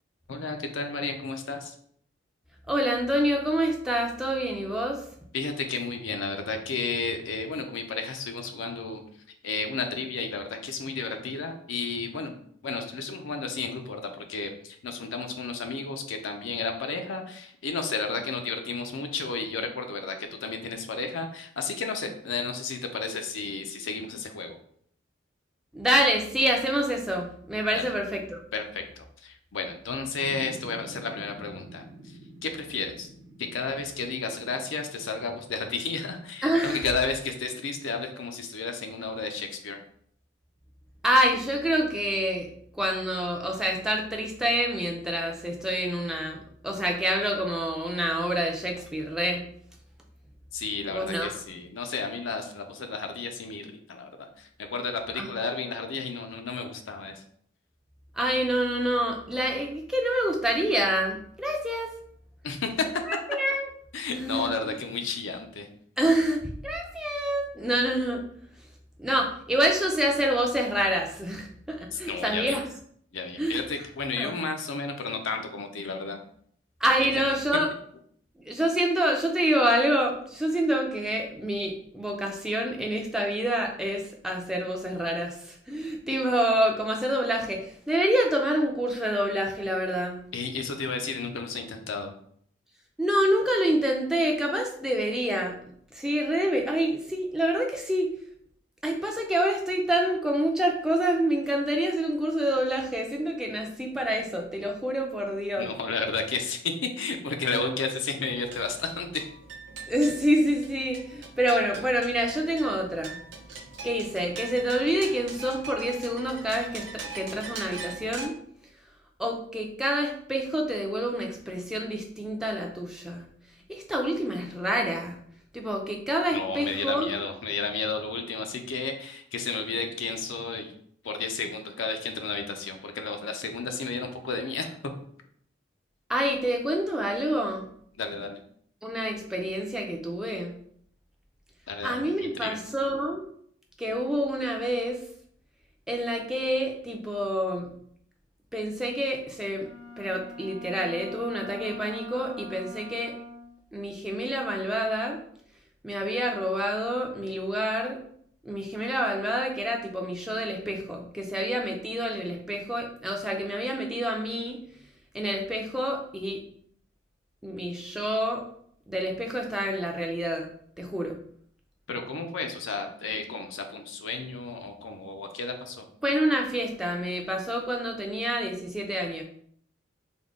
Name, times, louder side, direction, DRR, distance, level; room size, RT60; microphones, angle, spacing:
voice 1, 0.3-1.7 5.3-9.0 9.4-12.3 12.6-24.6 27.7-27.8 28.5-31.8 32.4-33.1 33.4-39.8 50.5-57.1 62.4-62.9 63.9-65.7 71.9-72.5 73.1-76.2 77.0-77.2 90.3-92.1 105.6-109.2 126.3-130.7 131.0-134.9 138.0-138.4 141.7-142.6 171.9-175.8, left 4 dB, 85° left, 6 dB, 0.5 m, -32 dB
voice 2, 2.7-5.0 25.7-28.4 36.4-36.8 41.0-46.4 46.6-49.4 50.9-51.3 55.1-55.3 58.2-61.9 63.1-63.7 64.1-64.5 66.0-68.2 69.0-72.6 73.4-73.6 74.2-74.3 76.8-77.7 78.5-90.2 93.0-95.6 95.9-98.1 98.8-105.7 107.5-107.7 109.9-113.2 113.8-118.3 119.2-123.3 123.7-125.2 125.5-127.1 136.1-137.7 138.8-140.5 141.8-143.2 143.8-145.0 145.9-147.7 148.5-149.7 150.0-153.1 153.7-155.2 155.8-158.0 158.5-164.6 165.1-166.4 167.4-168.4 168.9-170.5 170.8-171.2 176.0-179.2, equal, 5° right, 0 dB, 0.4 m, -27 dB
sound 1, 30.2-36.7, right 1 dB, 90° right, 0.9 m, -48 dB
sound 2, 108.3-118.2, right 4 dB, 70° right, 0.6 m, -42 dB
Wind instrument woodwind instrument, 149.6-153.6, equal, 45° right, 0.9 m, -42 dB
3.5 x 2.2 x 3.6 m, 0.63 s
head